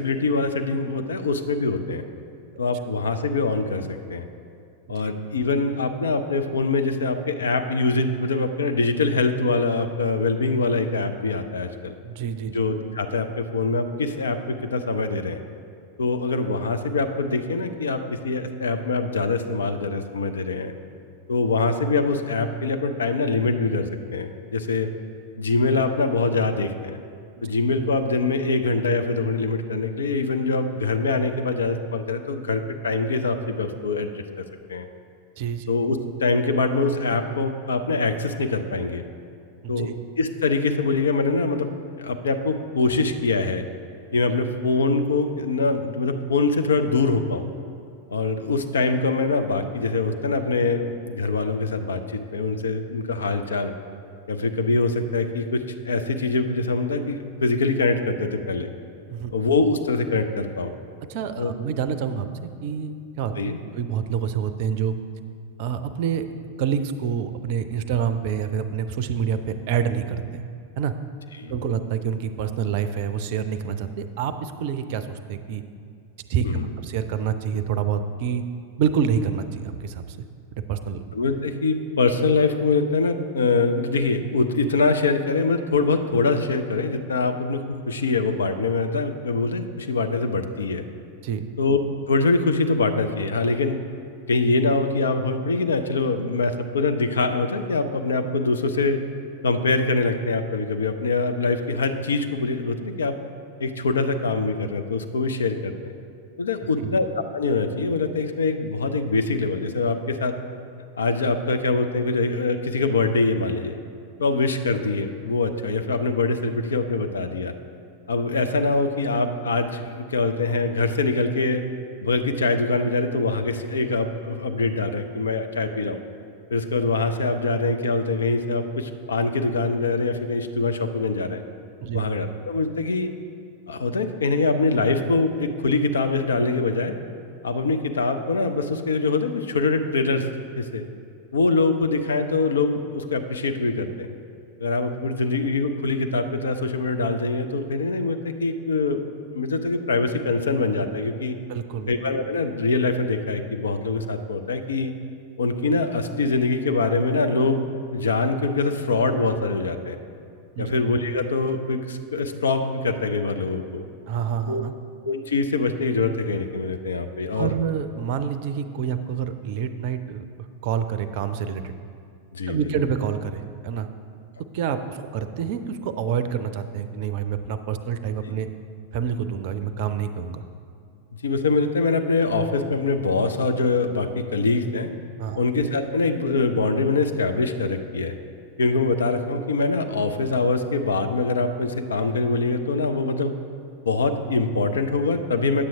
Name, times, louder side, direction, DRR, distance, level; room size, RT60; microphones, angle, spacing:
voice 1, 0.0-2.0 2.6-4.3 4.9-11.9 12.5-15.4 16.0-20.7 21.3-24.9 25.4-27.0 27.4-34.1 34.7-34.9 35.7-39.0 39.7-39.9 40.2-41.7 42.0-43.6 44.1-47.5 48.1-53.7 54.3-58.7 59.3-60.7 61.4-61.5 63.4-63.6 71.4-71.5 76.4-76.7 81.1-90.9 91.6-91.8 92.1-93.8 94.3-99.0 99.4-103.2 103.6-105.9 106.4-107.1 107.3-110.3 111.0-113.8 114.2-117.5 118.1-121.6 122.0-126.0 126.5-131.4 131.9-133.1 133.7-137.0 137.4-140.3 140.6-140.8 141.3-144.1 144.6-149.0 149.3-151.4 151.9-154.9 155.4-157.6 157.9-160.0 160.6-163.8 164.5-164.6 165.0-167.5 172.3-172.7 181.2-184.9 185.4-188.1 188.6-193.3 193.9-195.7, left 3 dB, 70° left, 7 dB, 0.5 m, -24 dB
voice 2, 12.0-12.6 27.4-27.5 35.4-35.7 39.6-39.9 59.1-59.3 61.1-62.3 62.6-63.3 63.7-65.0 65.6-66.2 66.6-70.4 70.8-70.9 71.5-75.6 76.3-78.4 78.8-80.2 80.6-81.0 91.2-91.5 106.8-107.0 131.8-132.1 151.5-151.9 160.5-160.8 164.1-164.7 167.4-170.2 170.6-171.7 172.5-173.9 174.5-178.5 178.9-180.4 185.2-185.4, right 7 dB, 50° right, 11 dB, 0.5 m, -27 dB
9.7 x 7.5 x 3.6 m, 2.4 s
figure-of-eight pair, 90°, 0 cm